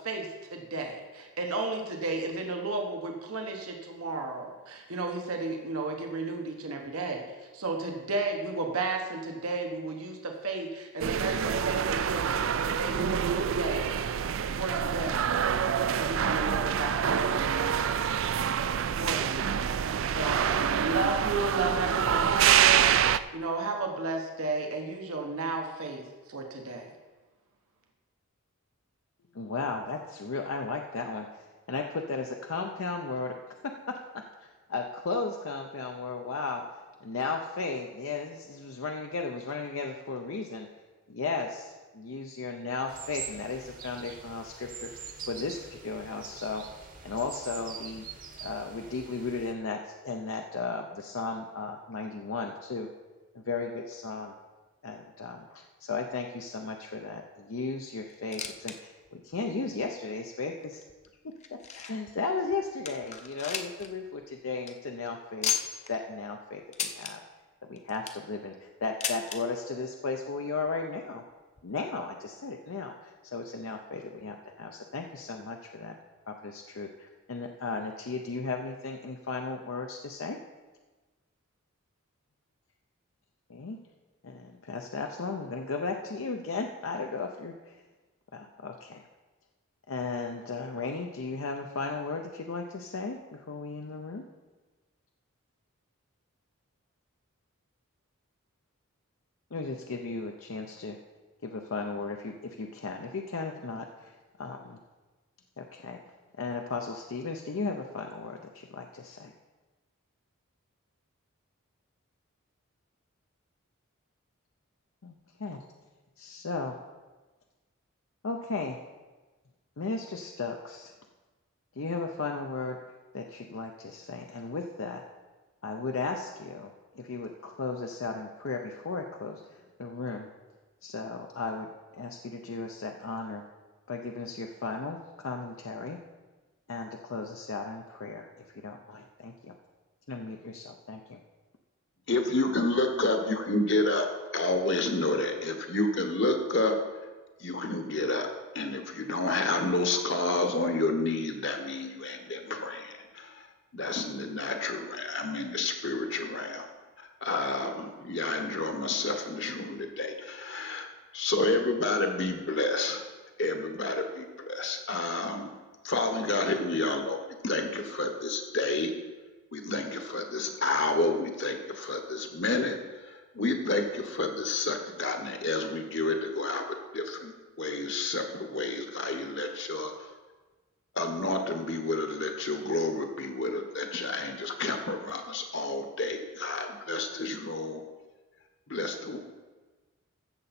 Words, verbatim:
faith today and only today, and then the Lord will replenish it tomorrow. You know, he said, it, you know, it get renewed each and every day. So today we will bask, and today we will use the faith and the faith of faith. Love you, love everyone. You know, have a blessed day and use your now faith for today. Wow, that's real. I like that one. And I put that as a compound word. A closed compound word. Wow. Now faith. Yeah, this, this was running together. It was running together for a reason. Yes. Use your now faith. And that is the foundational house scripture for this particular house. So, and also the uh, we're deeply rooted in that in that uh, the Psalm uh, ninety-one too. A very good psalm. And um, so I thank you so much for that. Use your faith. It's a, we can't use yesterday's faith. That was yesterday, you know. It's a live for today, and it's a now faith. That now faith that we have, that we have to live in. That that brought us to this place where we are right now. Now, I just said it now. So it's a now faith that we have to have. So thank you so much for that, Prophetess Truth. And uh, Natia, do you have anything, any final words to say? Okay. And Pastor Absalom, we're going to go back to you again. I don't know if you're, well, okay. And uh, Rainey, do you have a final word that you'd like to say before we end the room? Let me just give you a chance to give a final word if you if you can. If you can, if not, um, okay. And Apostle Stevens, do you have a final word that you'd like to say? Okay, so, okay, Minister Stokes, do you have a final word that you'd like to say? And with that, I would ask you if you would close us out in prayer before I close the room. So I would ask you to do us that honor by giving us your final commentary and to close us out in prayer, if you don't mind. Thank you. You can unmute yourself. Thank you. If you can look up, you can get up. I always know that. If you can look up, you can get up. And if you don't have no scars on your knees, that means you ain't been praying. That's in the natural realm. I mean the spiritual realm. Um, yeah, I enjoy myself in this room today. So everybody be blessed. Everybody be blessed. Um, Father God, here we are, Lord. We thank you for this day. We thank you for this hour. We thank you for this minute. We thank you for this second, God. And as we get ready to go out different ways, separate ways, God, you let your anointing be with us. Let your glory be with us. Let your angels camp around us all day. God, bless this room. Bless the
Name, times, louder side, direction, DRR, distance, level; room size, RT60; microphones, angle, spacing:
voice 1, 0.0-7.2 7.5-13.9 14.6-15.2 16.0-17.8 18.9-26.0 26.3-26.8, right 3 dB, 85° right, 3 dB, 1.2 m, -33 dB
sound 1, 11.0-23.2, right 8 dB, 65° right, 0.3 m, -26 dB
voice 2, 29.3-33.4 33.6-36.6 37.0-40.7 41.1-48.0 48.4-52.9 53.3-54.3 54.8-60.8 61.7-65.5 65.9-67.2 67.6-71.2 71.6-75.9 76.3-80.4 83.5-83.8 84.2-87.8 88.3-89.0 89.9-94.2 99.5-101.0 101.4-104.8 105.6-106.0 106.4-109.3 115.0-115.1 115.4-115.6 116.2-116.7 118.2-118.8 119.8-120.9 121.8-122.8 123.1-125.0 125.6-126.7 126.9-130.3 130.8-131.7 132.0-133.4 133.9-136.0 136.7-139.5 140.1-141.2, left 4 dB, 70° left, 3 dB, 0.6 m, -35 dB
sound 2, 42.9-49.5, right 6 dB, 40° right, 1.0 m, -44 dB
sound 3, 58.1-58.8 59.1-59.2 59.8-59.9 60.6-62.1 62.5-62.6 62.9-63.9 64.2-64.3 64.5-64.7 65.4-65.9 66.7-67.1 67.8-68.3 69.0-69.4 70.4-70.5 70.7-70.8 71.6-71.7, left 8 dB, 30° left, 0.6 m, -34 dB
voice 3, 142.1-144.1 144.3-146.8 147.4-148.3 148.5-153.5 153.7-156.7 157.0-160.9 161.1-163.0 163.4-165.5 165.8-168.9 169.5-172.7 173.0-176.6 176.9-180.1 180.9-187.8 188.7-189.2, left 2 dB, 55° left, 5 dB, 1.1 m, -30 dB
15.0 x 6.8 x 4.2 m, 1.3 s
head